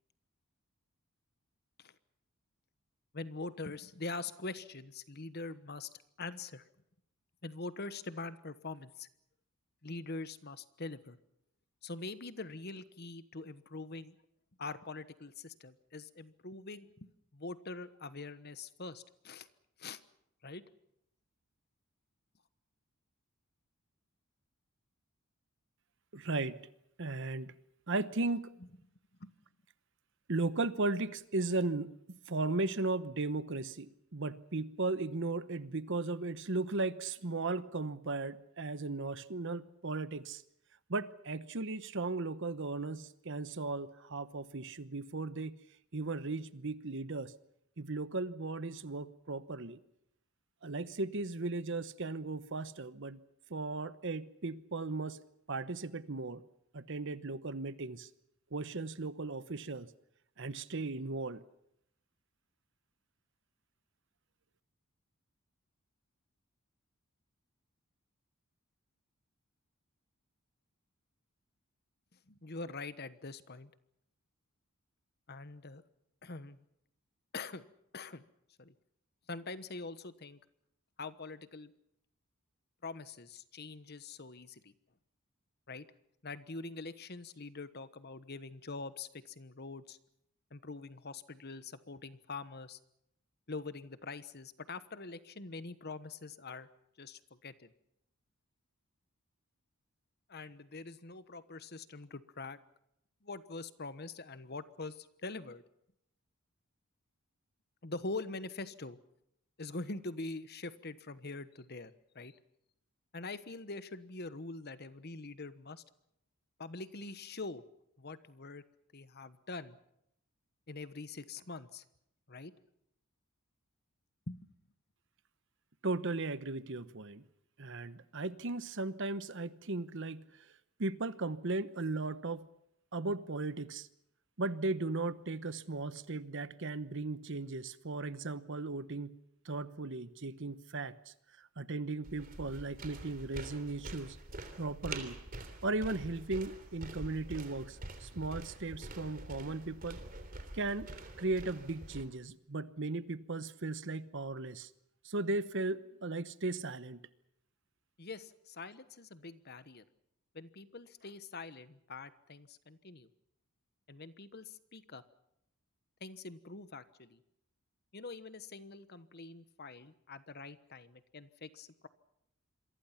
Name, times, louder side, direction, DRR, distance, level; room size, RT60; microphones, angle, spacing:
voice 1, 3.1-5.9 6.2-6.6 7.4-9.1 9.8-11.2 11.8-14.2 14.6-16.9 17.3-19.5 19.8-20.0 20.4-20.6 29.2-29.3 72.3-73.7 75.3-75.8 76.2-76.7 77.3-77.6 77.9-78.2 78.6-78.7 79.3-80.4 81.0-81.7 82.8-84.7 85.7-85.9 86.2-90.0 90.5-92.8 93.5-96.7 97.0-97.7 100.3-102.6 103.2-105.6 107.8-109.0 109.6-112.4 113.1-115.8 116.6-117.6 118.0-118.6 118.9-119.8 120.7-121.8 122.3-122.5 124.3-124.4 158.0-159.8 160.3-163.1 163.9-165.0 166.0-167.2 167.9-171.9, left 3 dB, 45° left, 13 dB, 1.2 m, -44 dB
voice 2, 26.1-26.7 27.0-27.5 27.9-28.5 30.3-40.4 40.9-45.6 45.9-47.3 47.8-49.8 50.6-53.2 53.5-55.2 55.5-56.4 56.7-58.1 58.5-59.9 60.4-61.4 125.8-127.2 127.6-130.5 130.8-132.5 132.9-133.9 134.4-139.2 139.4-144.2 144.6-145.2 145.6-150.0 150.5-150.9 151.2-154.7 155.0-157.0, right 3 dB, 55° right, 14 dB, 1.0 m, -36 dB
sound 1, 142.0-152.0, right 2 dB, 40° right, 3.3 m, -46 dB
27.5 x 23.0 x 5.9 m, 0.77 s
head